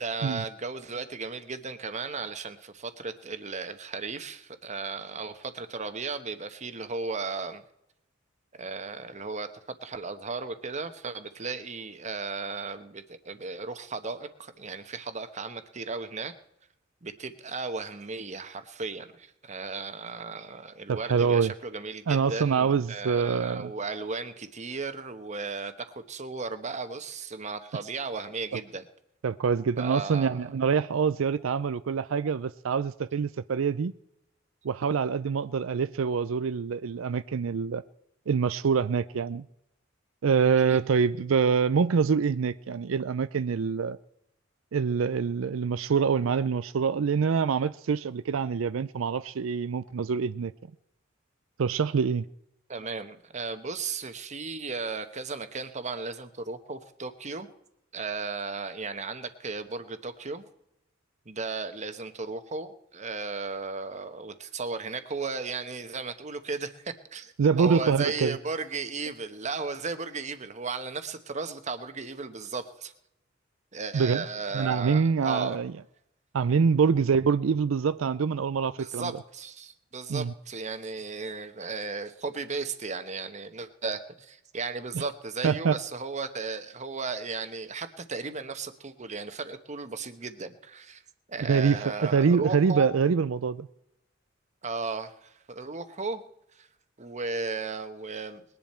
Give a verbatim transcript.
ده إمم. الجو دلوقتي جميل جدا كمان علشان في فترة ال- الخريف، آه، أو فترة الربيع بيبقى فيه اللي هو آه، اللي هو تفتح الأزهار وكده، فبتلاقي آه، بت- بروح حدائق، يعني في حدائق عامة كتير أوي هناك بتبقى وهمية حرفيا. آه، طب الورد حلو بيبقى أوي. شكله جميل أنا أصلا جدا، عاوز آه، آه، وألوان كتير، وتاخد صور بقى بص مع الطبيعة وهمية جدا. طب كويس ف جدا. أنا أصلا يعني أنا رايح أه زيارة عمل وكل حاجة، بس عاوز أستغل السفرية دي وأحاول على قد ما أقدر ألف وأزور ال- الأماكن ال- المشهورة هناك يعني. أه أكيد. طيب، آه، ممكن أزور إيه هناك؟ يعني إيه الأماكن ال- ال- ال- المشهورة أو المعالم المشهورة؟ لأن أنا ما عملت سيرش قبل كده عن اليابان، فما أعرفش إيه ممكن أزور إيه هناك يعني. ترشح لي إيه؟ تمام. آه، بص في آه، كذا مكان طبعا لازم تروحه في طوكيو. آه، يعني عندك برج طوكيو، ده لازم تروحه آه، وتتصور هناك. هو يعني زي ما تقولوا كده زي برج هو القاهرة زي كده؟ برج ايفل. لا هو زي برج ايفل، هو على نفس الطراز بتاع برج ايفل بالظبط. بجد؟ يعني اه, عاملين ع- آه يعني عاملين برج زي برج ايفل بالظبط عندهم؟ انا اول مره اعرف الكلام ده. بالظبط. امم. بالظبط يعني كوبي بيست يعني يعني يعني بالظبط زيه، بس هو ت- هو يعني حتى تقريبا نفس الطول، يعني فرق الطول بسيط جدا. غريب آه غريب غريبه روحوا. غريب الموضوع ده. اه روحوا و...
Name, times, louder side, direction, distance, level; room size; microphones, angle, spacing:
voice 1, 0.0-7.6 8.5-9.5 9.8-16.3 17.0-28.8 29.8-30.4 40.6-40.8 52.7-57.5 57.9-60.4 61.3-67.3 67.6-72.9 73.7-75.6 78.7-91.0 91.3-92.9 94.6-96.2 96.6-96.7 97.0-98.4, right 4 dB, 35° right, 1.1 m, -35 dB
voice 2, 20.9-21.5 22.1-23.7 28.5-28.6 29.2-33.9 34.6-37.8 38.3-39.5 40.2-44.0 44.7-50.5 51.6-52.2 67.4-68.4 73.9-74.2 74.5-75.7 76.3-79.1 80.1-80.3 84.9-85.0 85.4-85.8 91.5-93.7, right 6 dB, 90° right, 0.4 m, -25 dB
20.5 x 10.5 x 4.4 m
head